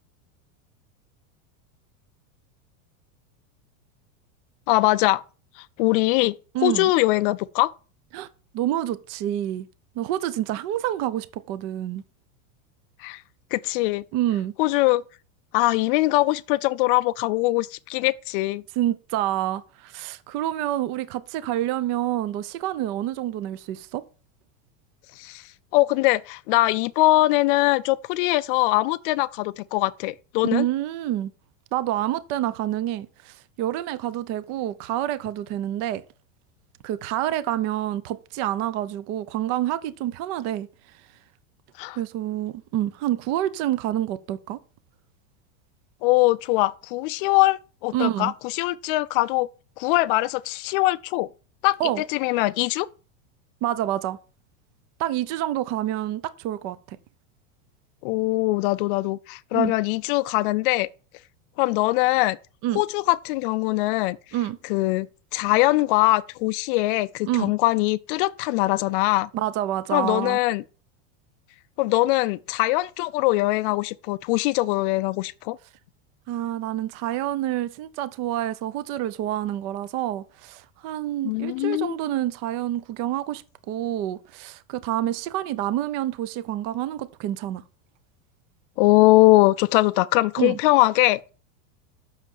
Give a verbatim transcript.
아, 맞아. 우리 응, 호주 여행 가볼까? 너무 좋지. 나 호주 진짜 항상 가고 싶었거든. 그치. 응, 호주, 아, 이민 가고 싶을 정도로 한번 가보고 싶긴 했지. 진짜. 그러면 우리 같이 가려면 너 시간은 어느 정도 낼 수 있어? 어, 근데 나 이번에는 좀 프리해서 아무 때나 가도 될 것 같아. 너는? 음, 나도 아무 때나 가능해. 여름에 가도 되고, 가을에 가도 되는데, 그 가을에 가면 덥지 않아가지고 관광하기 좀 편하대. 그래서, 음, 한 구월쯤 가는 거 어떨까? 어, 좋아. 구, 시월 음, 어떨까? 구, 시월쯤 가도 구월 말에서 시월 초. 딱 어, 이때쯤이면 이 주? 맞아, 맞아. 딱 이 주 정도 가면 딱 좋을 것 같아. 오, 나도, 나도. 음, 그러면 이 주 가는데, 그럼 너는 음, 호주 같은 경우는 음, 그 자연과 도시의 그 음. 경관이 뚜렷한 나라잖아. 맞아, 그럼 맞아. 너는, 그럼 너는 자연 쪽으로 여행하고 싶어? 도시적으로 여행하고 싶어? 아, 나는 자연을 진짜 좋아해서 호주를 좋아하는 거라서 한 일주일 음, 정도는 자연 구경하고 싶고 그 다음에 시간이 남으면 도시 관광하는 것도 괜찮아. 오, 좋다, 좋다. 그럼 응, 공평하게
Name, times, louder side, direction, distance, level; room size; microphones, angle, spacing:
voice 1, 4.7-5.2 5.6-6.3 6.6-7.7 13.0-13.2 13.5-14.0 14.6-15.0 15.5-18.6 25.2-25.4 25.7-30.7 41.8-42.0 46.0-49.5 49.8-51.3 51.6-52.9 58.0-60.9 61.6-62.4 62.7-64.2 64.7-65.1 65.3-69.3 69.9-70.6 71.8-75.6 81.2-82.0 88.8-91.3, left 19 dB, 45° left, 0.4 m, -22 dB
voice 2, 6.5-6.9 8.1-8.3 8.5-9.7 10.0-12.0 14.1-14.5 18.8-24.0 30.5-31.3 31.7-36.0 36.8-40.7 42.0-44.6 47.9-48.3 51.8-52.0 53.6-54.2 55.0-57.0 59.5-59.7 62.6-62.8 64.3-64.6 67.3-67.5 69.3-70.4 76.3-87.6 90.4-90.6, right 13 dB, 40° right, 0.7 m, -27 dB
7.5 x 6.4 x 7.2 m
supercardioid pair, 145°, 41 cm